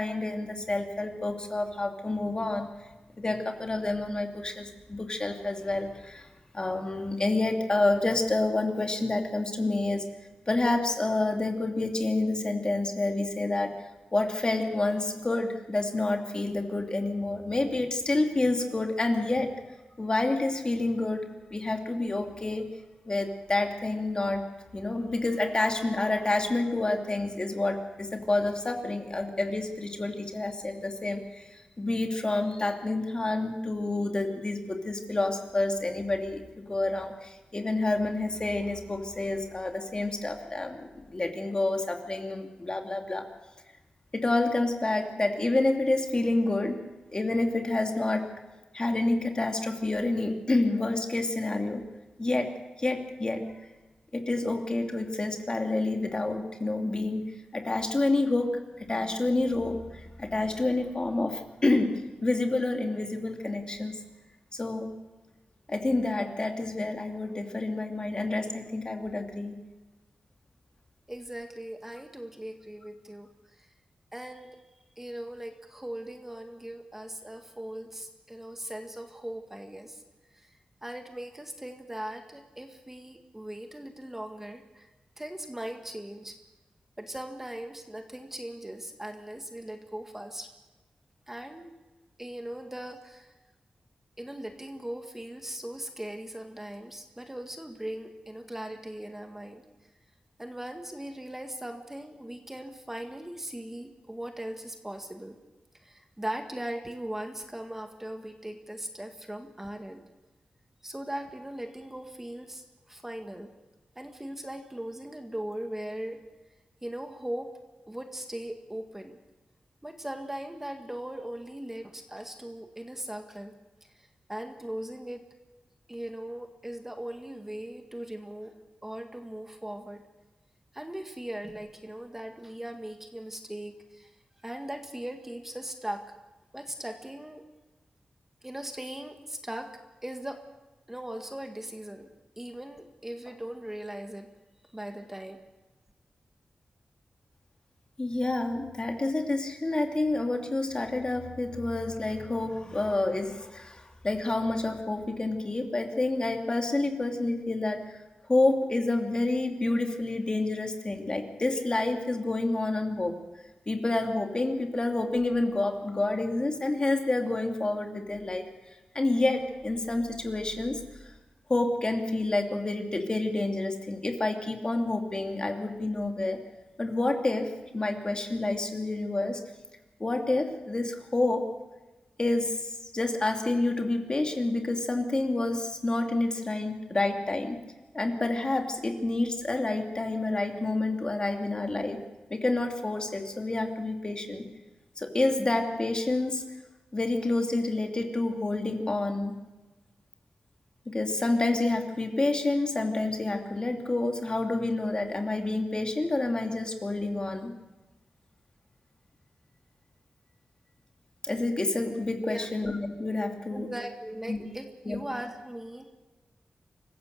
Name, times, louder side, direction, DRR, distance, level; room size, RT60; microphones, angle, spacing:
voice 1, 0.0-2.7 3.2-6.3 6.5-10.1 10.5-13.8 14.1-19.6 20.0-22.7 23.1-24.4 24.7-43.3 44.1-46.8 47.1-48.3 48.7-51.9 52.2-53.5 54.1-64.0 64.5-64.9 65.7-69.6 148.0-158.0 158.3-163.2 163.7-168.5 168.9-170.8 171.5-176.4 176.8-179.4 180.0-181.6 182.2-182.6 182.9-187.6 187.9-194.4 195.0-196.5 196.9-199.4 200.9-207.5 211.2-213.7 214.3-214.4 214.9-215.0, left 2 dB, 30° left, 3 dB, 2.6 m, -28 dB
voice 2, 71.1-73.7 74.1-74.6 75.0-80.0 80.3-80.6 80.8-84.9 85.2-86.4 87.0-90.5 91.3-91.7 92.2-93.4 94.2-99.6 100.4-105.4 105.7-110.0 110.8-113.5 114.0-116.2 116.8-117.5 117.9-119.2 119.8-123.5 123.8-125.2 125.9-128.5 128.8-130.0 130.7-134.1 134.4-136.1 136.5-137.4 138.4-140.4 140.9-142.1 142.4-144.3 144.7-145.4 212.2-212.5 213.5-215.9, right 1 dB, 10° right, 5 dB, 1.9 m, -39 dB
25.5 x 15.5 x 6.7 m, 1.1 s
wide cardioid pair, 80°, 3 cm